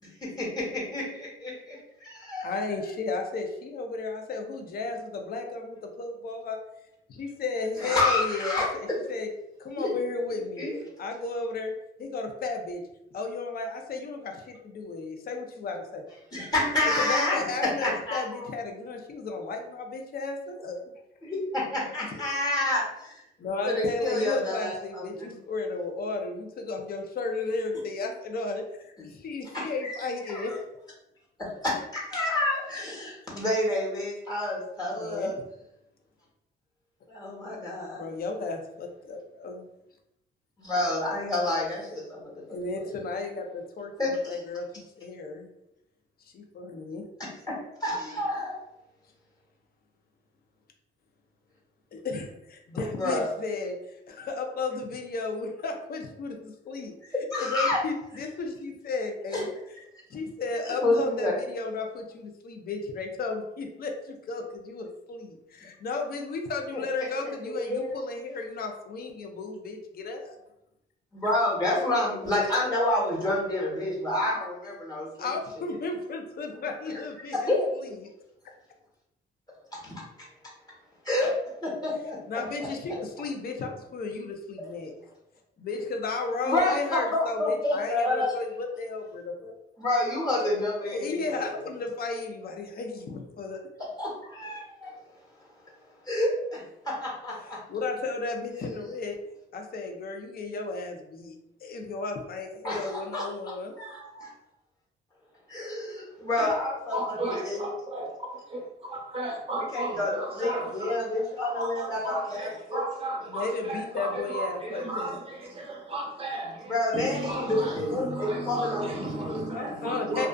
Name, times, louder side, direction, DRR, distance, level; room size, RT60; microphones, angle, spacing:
voice 1, 0.2-1.0 2.3-2.5 7.8-8.7 9.8-9.9 10.6-10.8 16.3-18.5 21.2-23.2 23.6-25.3 29.5-29.9 30.3-30.6 31.4-35.4 37.1-38.0 40.6-42.9 44.0-44.3 47.2-48.6 52.7-53.3 57.3-57.8 59.3-59.4 60.6-61.4 66.7-68.0 71.1-75.7 76.5-77.6 79.7-79.9 81.0-83.0 86.4-88.3 89.8-91.6 93.8-94.9 96.0-97.6 102.6-103.3 103.8-104.3 105.5-107.7 109.7-112.9 116.7-118.8 119.3-119.4, left 1 dB, 20° left, -4 dB, 1.0 m, -29 dB
voice 2, 2.4-6.6 7.1-8.6 9.1-9.3 9.6-10.7 11.0-11.7 12.0-12.8 13.1-16.0 17.1-20.8 22.1-22.2 23.4-28.6 29.0-30.5 34.9-35.3 38.0-39.6 42.5-45.5 46.3-47.0 51.9-53.8 54.1-56.9 57.4-59.5 60.1-70.4 75.2-77.5 82.3-84.9 85.6-89.5 90.8-93.6 97.7-99.2 99.5-101.3 101.6-103.7 113.3-115.1 119.5-120.3, left 3 dB, 50° left, 3 dB, 0.5 m, -34 dB
voice 3, 106.9-120.3, right 1 dB, 30° right, -1 dB, 0.8 m, -34 dB
2.4 x 2.3 x 2.3 m, 0.85 s
cardioid pair, 90°, 20 cm